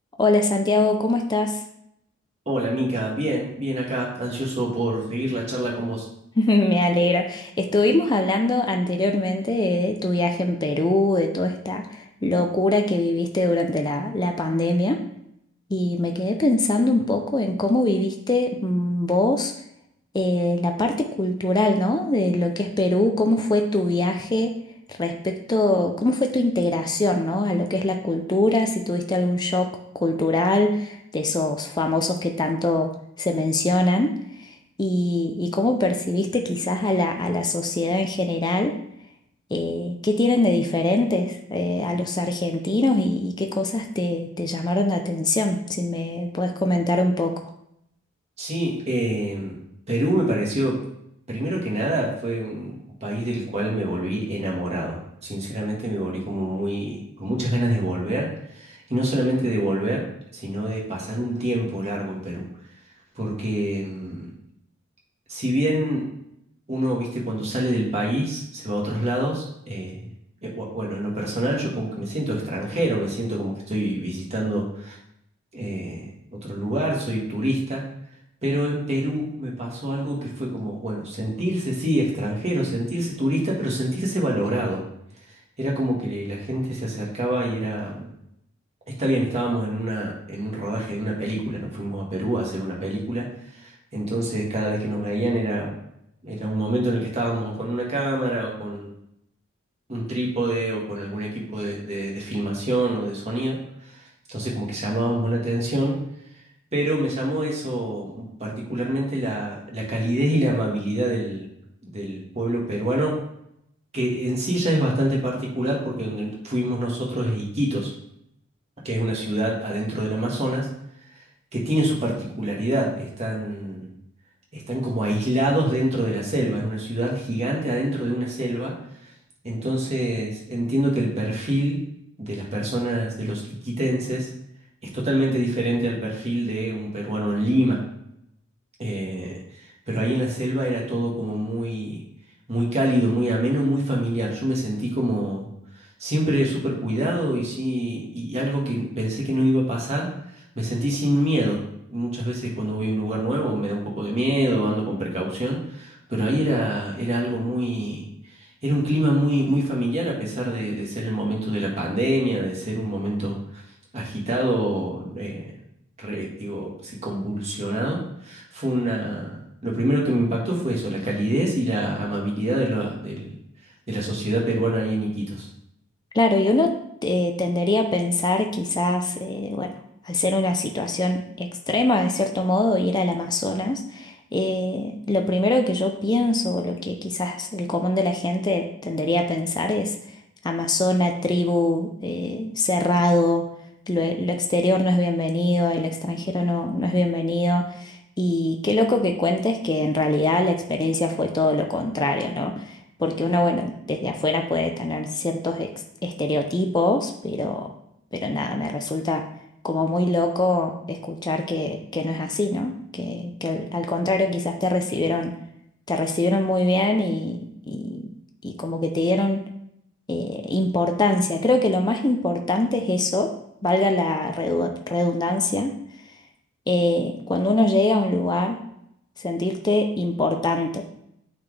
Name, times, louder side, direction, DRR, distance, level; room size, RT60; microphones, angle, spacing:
voice 1, 0.2-1.6 6.4-15.0 15.7-19.5 20.1-24.5 25.0-29.7 30.0-32.9 33.2-34.1 34.4-38.7 39.5-47.3 176.1-176.7 177.0-179.7 180.0-190.0 190.4-193.4 193.9-205.7 206.0-207.7 208.1-209.2 209.6-215.3 215.9-217.4 217.6-218.1 218.4-219.5 220.1-223.3 223.6-225.7 226.7-228.6 229.2-230.8, left 2 dB, 20° left, 4 dB, 0.5 m, -23 dB
voice 2, 2.4-6.1 17.0-17.1 48.4-49.6 49.9-50.8 51.3-60.1 60.3-62.4 63.1-64.3 65.3-66.0 66.7-70.1 70.4-75.0 75.5-76.1 76.4-77.8 78.4-84.8 85.6-88.1 89.0-93.3 93.5-95.7 96.2-98.9 99.9-103.6 103.9-104.0 104.3-105.9 106.7-111.5 111.8-113.2 113.9-117.9 118.8-120.7 121.5-123.9 124.5-128.7 129.0-129.1 129.4-131.8 132.2-134.3 134.8-137.8 138.8-142.0 142.5-145.5 145.7-150.1 150.5-151.6 151.9-158.0 158.4-163.3 163.9-165.5 166.0-173.3 173.9-175.5, right 1 dB, 30° right, -2 dB, 1.7 m, -26 dB
8.7 x 4.2 x 3.3 m, 0.75 s
head